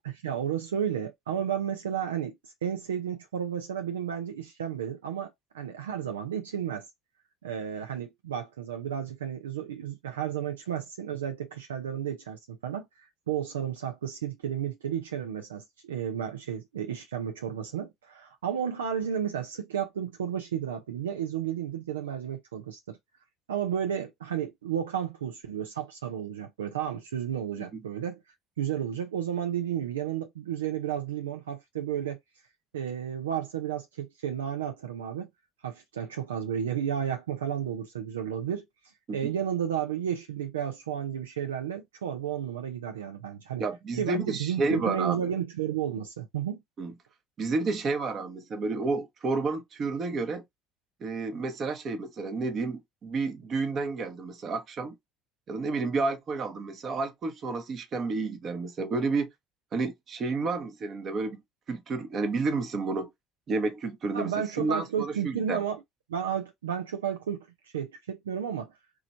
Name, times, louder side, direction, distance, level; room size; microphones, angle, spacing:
voice 1, 0.0-6.9 7.4-23.0 23.5-28.2 28.6-32.2 32.7-35.3 35.6-38.7 39.1-43.6 44.0-46.6 64.1-65.8 66.1-68.7, right 9 dB, 85° right, 0.5 m, -32 dB
voice 2, 43.6-45.3 46.8-46.9 47.4-50.4 51.0-54.9 55.5-59.3 59.7-61.4 61.7-63.1 63.5-65.6, right 3 dB, 45° right, 1.0 m, -30 dB
3.1 x 2.4 x 4.3 m
hypercardioid pair, 65°, 0 cm